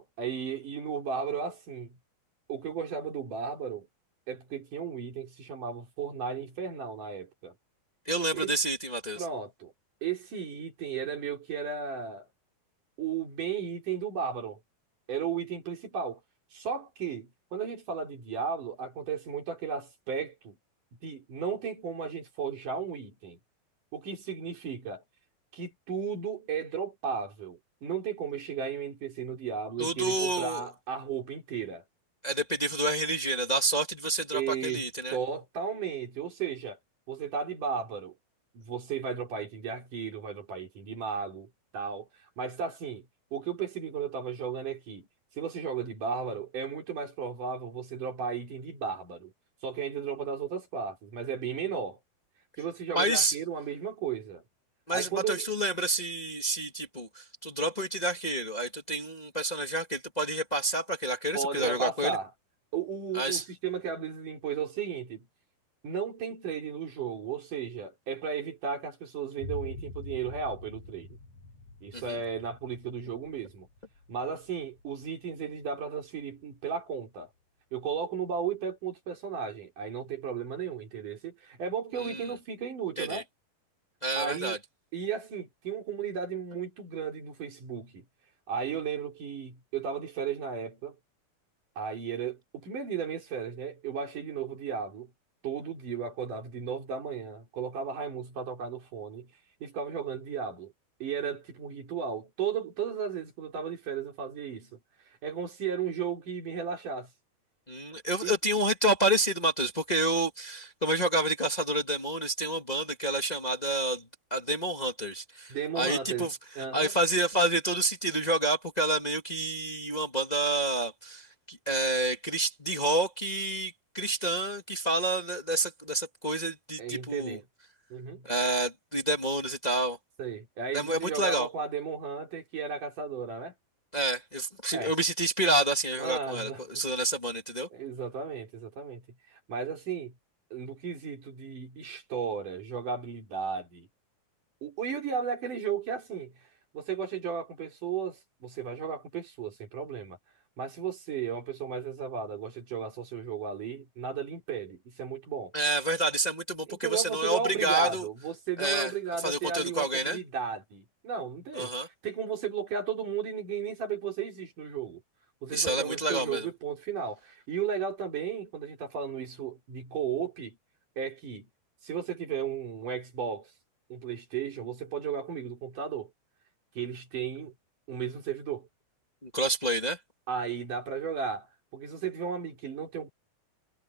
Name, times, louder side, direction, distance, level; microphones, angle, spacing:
voice 1, 0.0-2.0 2.5-3.9 4.3-7.5 8.3-8.5 9.2-9.7 10.0-12.3 13.0-14.6 15.1-16.2 16.5-20.5 21.0-23.4 23.9-25.0 25.5-31.8 34.3-34.9 35.1-36.8 37.1-38.1 38.5-41.5 41.7-42.1 42.4-43.1 43.3-45.0 45.4-49.3 49.6-52.0 52.6-54.4 54.9-55.5 61.3-62.3 62.7-65.3 65.8-71.1 71.8-73.7 74.1-77.3 77.7-83.3 84.2-84.6 84.9-88.0 88.5-91.0 91.8-95.1 95.4-99.3 99.6-100.7 101.0-104.7 105.2-107.1 108.2-108.4 115.5-116.3 116.6-116.9 126.8-127.4 127.9-128.3 130.2-133.5 134.7-134.9 136.0-136.8 137.7-139.0 139.3-140.1 140.5-143.9 144.6-146.3 146.7-150.2 150.6-155.5 156.7-161.7 162.0-165.0 165.4-170.6 171.0-171.5 171.8-173.5 173.9-176.1 176.8-177.5 177.9-178.7 180.3-181.5 181.7-183.1, right 7 dB, 55° right, 5.3 m, -34 dB
voice 2, 8.0-9.2 29.8-30.6 32.2-35.2 52.9-53.3 54.9-62.2 63.1-63.4 71.9-72.2 82.0-82.3 83.0-83.2 84.0-84.6 107.7-114.0 114.3-116.4 116.7-127.4 128.2-130.0 130.7-131.5 133.9-137.7 155.5-158.1 158.6-158.9 159.2-160.2 161.5-161.9 165.5-166.5 179.2-180.0, right 2 dB, 30° left, 0.7 m, -29 dB
sound 1, 69.4-76.8, left 3 dB, 50° left, 7.8 m, -45 dB
omnidirectional pair, 4.4 m